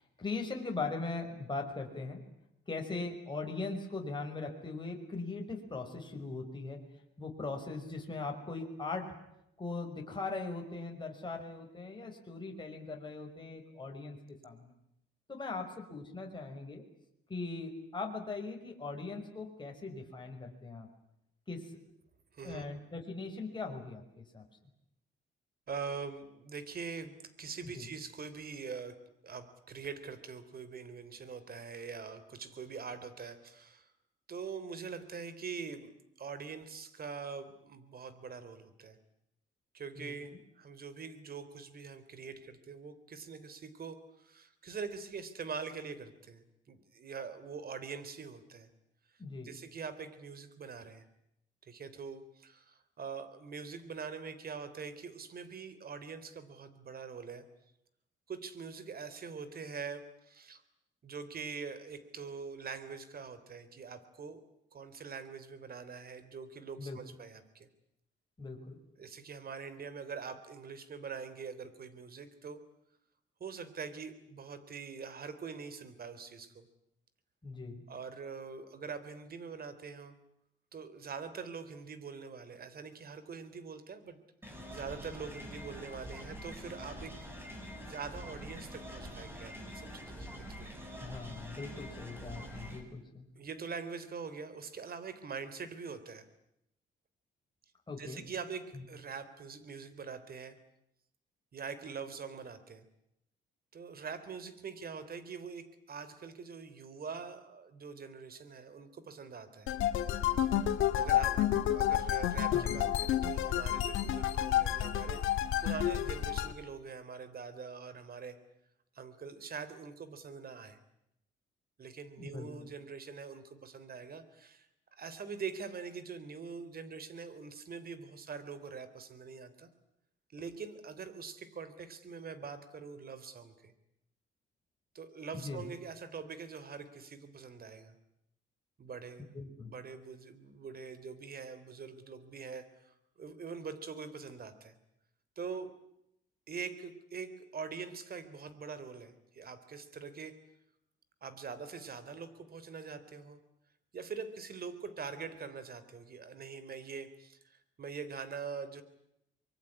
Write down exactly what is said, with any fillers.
Creation के बारे में बात करते हैं, कैसे ऑडियंस को ध्यान में रखते हुए क्रिएटिव प्रोसेस शुरू होती है। वो प्रोसेस जिसमें आप कोई आर्ट को दिखा रहे होते हैं, दर्शा रहे होते हैं या स्टोरी टेलिंग कर रहे होते हैं एक ऑडियंस के सामने। तो मैं आपसे पूछना चाहेंगे कि आप बताइए कि ऑडियंस को कैसे डिफाइन करते हैं आप? किस हुँ, अ, हुँ। डेफिनेशन क्या होगी आपके हिसाब से? अ, देखिए किसी भी जी, चीज़ कोई भी अ, आप क्रिएट करते हो, कोई भी इन्वेंशन होता है या कुछ कोई भी आर्ट होता है, तो मुझे लगता है कि ऑडियंस का बहुत बड़ा रोल होता है। क्योंकि बिल्कुल। हम जो भी जो कुछ भी हम क्रिएट करते हैं, वो किसी न किसी को किसी न किसी के इस्तेमाल के लिए करते हैं या वो ऑडियंस ही होता है। जी, जैसे कि आप एक म्यूज़िक बना रहे हैं, ठीक है? तो अ, म्यूज़िक बनाने में क्या होता है कि उसमें भी ऑडियंस का बहुत बड़ा रोल है। कुछ म्यूज़िक ऐसे होते हैं जो कि एक तो लैंग्वेज का होता है कि आपको कौन से लैंग्वेज में बनाना है जो कि लोग समझ बिल्कुल, पाएँ आपके। बिल्कुल। जैसे कि हमारे इंडिया में अगर आप इंग्लिश में बनाएँगे अगर कोई म्यूज़िक तो हो सकता है कि बहुत ही हर कोई नहीं सुन पाए उस चीज़ को। जी, और अ, अगर आप हिंदी में बनाते हो, तो ज़्यादातर लोग हिंदी बोलने वाले हैं। ऐसा नहीं कि हर कोई हिंदी बोलता है बट ज़्यादातर लोग हिंदी बोलने वाले हैं, तो फिर आप एक ज़्यादा ऑडियंस तक पहुँच पाएँगे आप इन सब चीज़ों के थ्रू। हाँ, बिल्कुल सही कहा आपने, बिल्कुल सही। ये तो लैंग्वेज का हो गया, उसके अलावा एक माइंडसेट भी होता है। ओके। जैसे कि आप एक रैप म्यूज़िक म्यूज़िक बनाते हैं या एक लव सॉन्ग बनाते हैं। तो रैप म्यूज़िक में क्या होता है कि वो एक आजकल के जो युवा जो जनरेशन है, उनको पसंद आता है। अगर आप अगर रैप की बात करें तो हमारे जो बुजुर्ग लोग हैं, जो हमारे पुराने जनरेशन के लोग हैं, हमारे दादा और हमारे अंकल शायद उनको पसंद ना आए। लेकिन न्यू बिल्कुल, जनरेशन है उनको पसंद आएगा। ऐसा भी देखा है मैंने कि जो न्यू जनरेशन है उनमें भी बहुत सारे लोगों को रैप पसंद नहीं आता। लेकिन अगर उसके कॉन्टेक्स्ट में मैं बात करूँ लव सॉन्ग के, तो लव जी, सॉन्ग एक ऐसा टॉपिक है जो हर किसी को पसंद आएगा। बड़े बिल्कुल, बड़े बुज बूढ़े जो भी हैं, बुज़ुर्ग लोग भी हैं, इव इवन बच्चों को भी पसंद आता है। तो ये एक एक ऑडियंस का एक बहुत बड़ा रोल है कि आप किस तरह के आप ज़्यादा से ज़्यादा लोग को पहुँचना चाहते हो या फिर आप किसी लोग को टारगेट करना चाहते हो कि अ, नहीं मैं ये मैं ये गाना जो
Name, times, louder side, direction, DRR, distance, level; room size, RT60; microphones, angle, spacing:
voice 1, 0.2-2.2 2.7-6.8 7.2-9.1 9.6-14.2 14.4-14.7 15.3-16.8 17.3-20.9 21.5-21.7 22.4-24.4 27.7-27.9 40.0-40.1 49.2-49.5 66.8-67.0 68.4-68.8 77.4-77.8 91.0-93.3 97.9-98.2 112.5-112.7 122.2-122.5 135.3-135.6 139.3-139.7, left 3 dB, 25° left, 1 dB, 5.6 m, -40 dB
voice 2, 22.3-22.7 25.7-29.0 29.2-33.9 34.3-35.9 36.2-39.0 39.7-48.7 49.4-51.1 51.6-57.4 58.3-60.6 61.0-64.4 64.7-67.7 69.0-72.6 73.4-76.7 77.9-80.1 80.7-84.2 84.5-87.2 87.8-90.7 92.5-92.7 93.4-96.3 98.0-100.6 101.5-102.9 103.7-109.7 111.0-115.2 115.6-118.4 118.9-120.8 121.8-129.7 130.3-133.7 134.9-138.0 138.8-144.8 145.4-145.7 146.5-150.4 151.2-153.4 153.9-158.8, right 5 dB, 50° right, 14 dB, 3.6 m, -44 dB
sound 1, 84.4-92.8, equal, 10° right, 7.7 m, -45 dB
sound 2, 109.7-116.5, left 11 dB, 90° left, 2.1 m, -30 dB
25.0 x 23.0 x 9.8 m, 0.80 s
cardioid pair, 90°, 20 cm